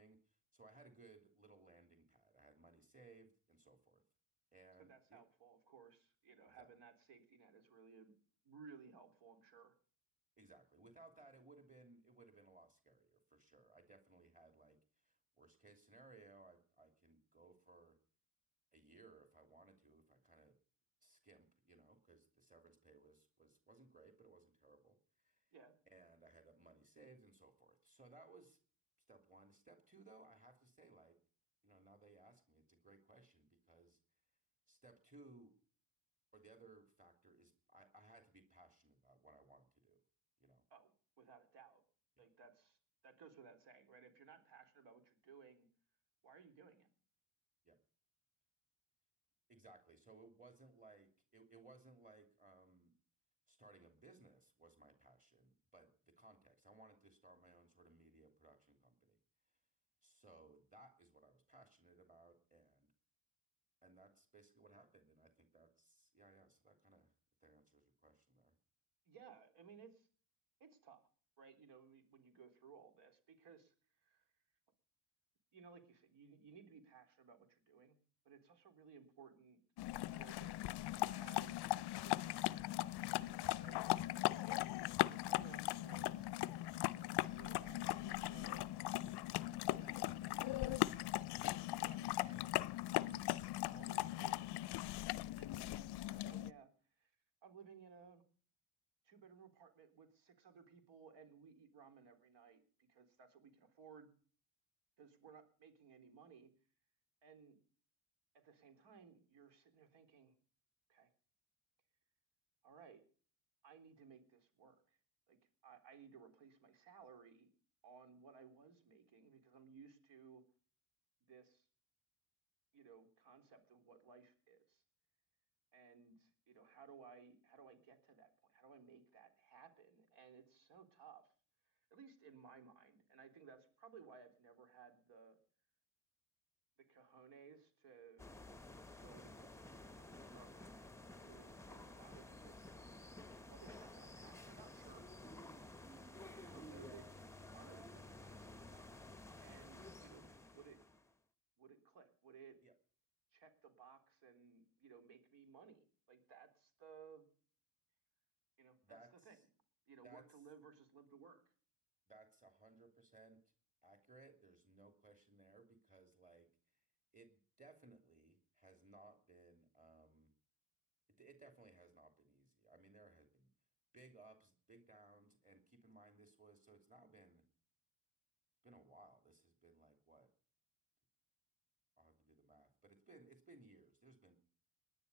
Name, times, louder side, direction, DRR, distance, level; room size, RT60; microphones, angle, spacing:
voice 1, 0.0-4.0 4.5-5.2 6.6-6.7 10.4-18.0 18.7-20.5 21.0-25.5 25.9-28.6 29.1-31.2 31.6-34.0 34.7-35.5 36.3-40.0 40.4-40.6 47.6-47.8 49.5-52.9 53.5-59.2 60.0-62.9 63.8-67.1 67.4-68.5 152.6-152.7 158.8-159.4 160.0-160.3 162.1-163.4 163.8-166.5 167.1-170.3 171.2-173.5 173.9-177.4 178.6-180.3 182.0-184.4, right 3 dB, 15° right, 5 dB, 2.8 m, -64 dB
voice 2, 4.8-8.1 8.4-9.7 25.5-25.7 40.7-40.9 41.2-41.8 42.2-42.8 43.0-45.7 46.2-46.9 69.1-70.1 70.6-71.1 71.4-73.7 74.0-74.2 75.5-78.0 78.3-79.6 80.1-80.6 80.8-81.7 82.0-84.0 85.0-86.3 87.0-88.7 89.6-90.9 91.7-93.4 93.7-94.4 95.4-97.1 97.4-98.2 99.0-104.1 105.0-106.5 107.2-107.6 108.3-110.4 110.9-111.1 112.6-113.0 113.6-115.0 115.3-115.4 115.6-117.5 117.8-120.4 121.2-121.6 122.7-124.8 125.7-131.2 131.9-135.4 136.9-138.6 139.0-142.6 143.5-145.1 146.4-147.1 147.5-149.0 149.4-150.8 151.6-152.6 153.3-157.3 158.6-159.4 159.9-161.4, right 6 dB, 65° right, 6 dB, 3.8 m, -61 dB
sound 1, 79.8-96.5, left 16 dB, 60° left, 0.6 m, -39 dB
sound 2, 138.2-151.1, left 2 dB, 5° left, 0.9 m, -54 dB
19.0 x 11.0 x 5.4 m, 0.43 s
cardioid pair, 85°, 45 cm